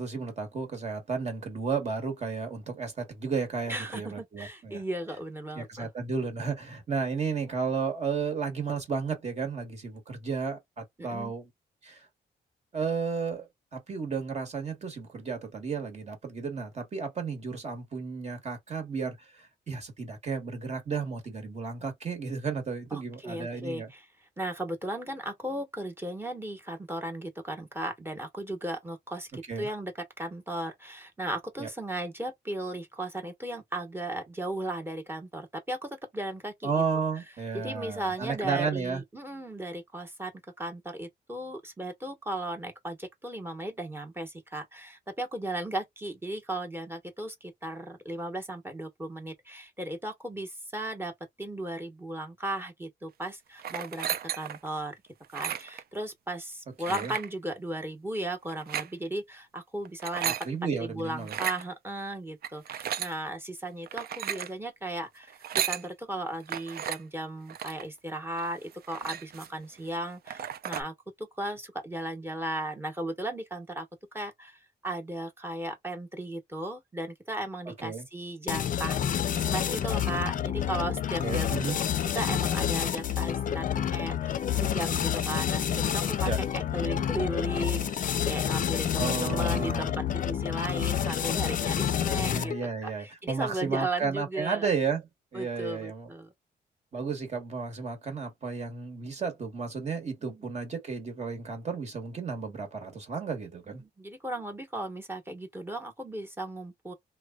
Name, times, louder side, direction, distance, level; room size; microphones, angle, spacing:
voice 1, 0.0-4.8 5.5-11.4 11.8-12.1 12.7-23.9 29.5-29.7 31.6-31.7 36.6-39.0 56.9-57.1 60.4-61.4 77.7-78.0 81.2-81.8 86.3-86.4 89.0-89.9 92.3-96.1 96.9-103.8, right 5 dB, 40° right, 1.2 m, -33 dB
voice 2, 3.7-5.9 11.0-11.3 22.9-24.1 24.4-36.7 37.5-40.3 40.6-51.1 51.4-55.0 55.3-60.3 60.8-73.9 74.1-81.6 82.1-92.5 92.8-94.7 95.3-96.3 100.2-100.4 103.8-106.9, right 1 dB, 15° right, 0.9 m, -36 dB
sound 1, 53.6-54.7 55.2-55.8 56.8-57.3 58.5-58.9 59.8-60.5 61.2-61.6 62.4-63.1 63.9-64.5 65.3-65.8 66.5-67.0 67.5-67.8 68.4-68.5 68.7-69.6 70.0-70.1 70.3-70.8, right 9 dB, 60° right, 0.4 m, -34 dB
sound 2, 78.5-92.7, left 9 dB, 50° left, 0.4 m, -29 dB
3.1 x 2.2 x 2.2 m
cardioid pair, 105°, 18 cm